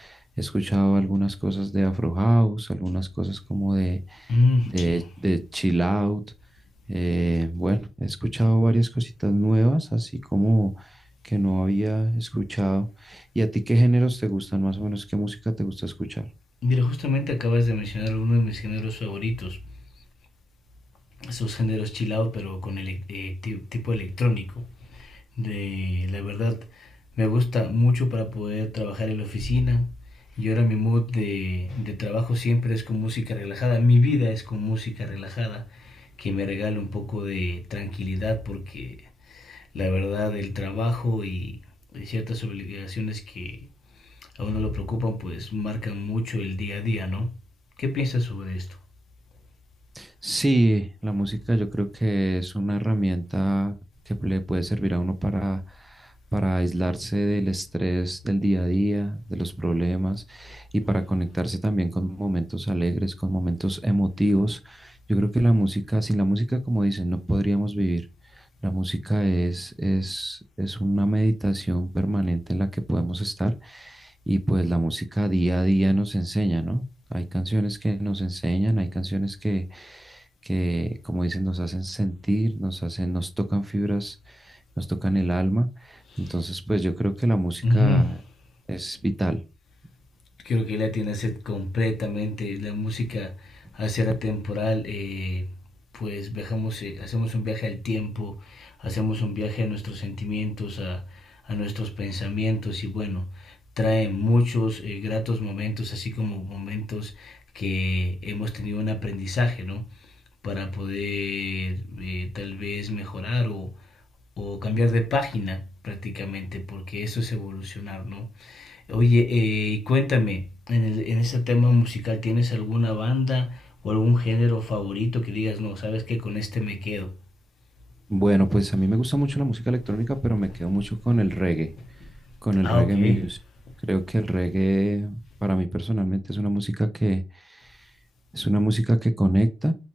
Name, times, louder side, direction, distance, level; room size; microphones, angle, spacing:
voice 1, 0.0-4.3 4.7-6.2 6.9-16.3 50.0-53.8 54.1-68.1 68.4-76.9 77.1-88.2 88.7-89.4 128.1-131.7 132.4-133.3 133.9-135.2 135.4-137.8 138.3-139.7, right 1 dB, 10° right, 0.4 m, -24 dB
voice 2, 4.3-5.2 16.6-19.6 21.2-29.9 30.1-41.6 41.9-43.7 43.9-47.3 47.8-48.7 60.9-61.0 86.1-86.4 87.6-88.3 90.4-95.5 95.9-110.2 110.4-113.9 114.4-127.2 128.7-128.9 129.9-130.0 130.5-131.2 131.8-132.2 132.6-133.4, left 2 dB, 60° left, 0.6 m, -26 dB
2.7 x 2.2 x 2.7 m
cardioid pair, 90°, 0 cm